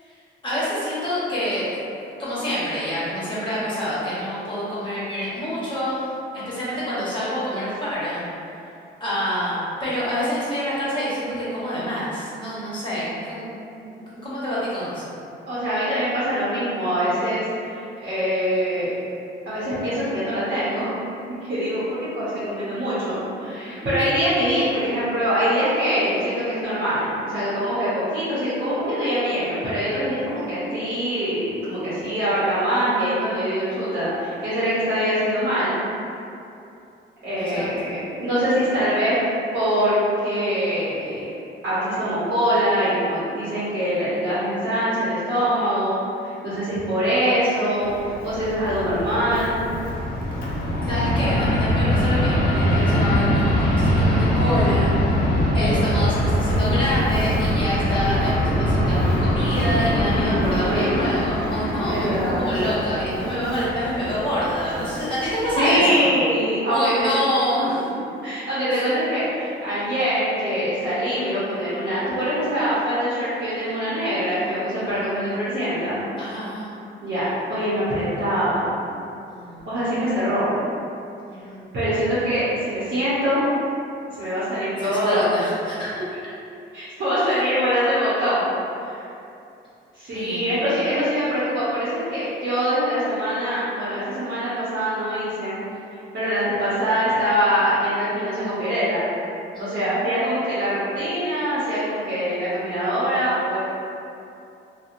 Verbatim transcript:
A veces siento que, como siempre, ya, como siempre ha pasado, que no puedo comer mucho, especialmente cuando salgo a comer fuera. Ah, pero a veces estoy en la casa y siento que como de más. No, no sé. ¿Cómo, cómo te va a ti con eso? O sea, a mí también me pasa lo mismo. A veces, eh, a veces pienso que ya no la tengo, que digo, ¿por qué co- estoy comiendo mucho? Pero hay días y días. Por ejemplo, hay días que siento que es normal, o sea, que como que poquito, sí, como poquito ya me lleno, pero hay otros días como que sí, como que sí abarca más y ahí es cuando yo digo, chuta, ¿qué será que estoy haciendo mal? Exacto. Eh, no sé si es tal vez porque a veces tomo cola y como dicen que el, el gas ensancha el estómago, no sé si es por eso o si eso es algo normal. ¿Sabes qué? A mí también me pasa lo mismo, que empiezo a ver como cuando estoy tomando cola, el estómago se me está haciendo grande y ya está empezando a sentir más comida y me da miedo engordar de nuevo. Oh no, Es me pongo verdad. como loca y después me veo mal espejo y me veo gorda. No sé, ¿a ti te pasa eso? Sí, Uy, aunque no. Aunque te cuento que ayer que salí me iba a poner una. ¿Te acuerdas esa falda short que yo tengo, una negra, que me puse para cuando mi florecienta? Ajá. Ya, oye, me apretaba. O sea, sí me cerró. Pero siento que si me siento, se me va a salir Se todo. explota. Se me va a salir volando el botón. Sí, eso sí, eso sí me preocupa. Por eso es que yo desde la semana, bueno, esta semana pasada no hice, pero la antepasada estaba yendo al gimnasio con Fiorella. O sea, hacía como que la rutina, hacía como que la caminadora, bueno.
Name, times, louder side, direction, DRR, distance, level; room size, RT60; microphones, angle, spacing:
voice 1, 0.4-1.8 2.2-8.2 9.0-13.5 13.8-15.2 23.6-24.0 30.1-30.5 37.4-37.9 50.9-55.3 55.5-66.1 66.7-67.7 68.7-68.8 76.2-76.7 79.3-79.6 81.3-81.6 84.8-85.9 90.1-90.7 99.5-99.9, equal, 25° left, -10 dB, 1.2 m, -27 dB
voice 2, 15.5-18.9 19.5-21.0 21.5-35.8 37.2-39.2 39.5-40.0 40.2-41.3 41.6-45.9 46.2-49.6 59.9-60.3 60.7-60.9 61.9-62.4 65.6-67.1 67.6-67.9 68.2-76.0 77.0-78.7 79.7-80.6 81.7-83.5 84.1-85.3 86.7-88.5 88.8-89.1 89.9-95.6 96.1-99.1 99.6-103.6, equal, 55° right, -12 dB, 0.8 m, -23 dB
Fixed-wing aircraft airplane, 47.8-65.6, equal, 50° left, 0.5 m, -23 dB
2.7 x 2.1 x 2.5 m, 2.7 s
cardioid pair, 90°, 20 cm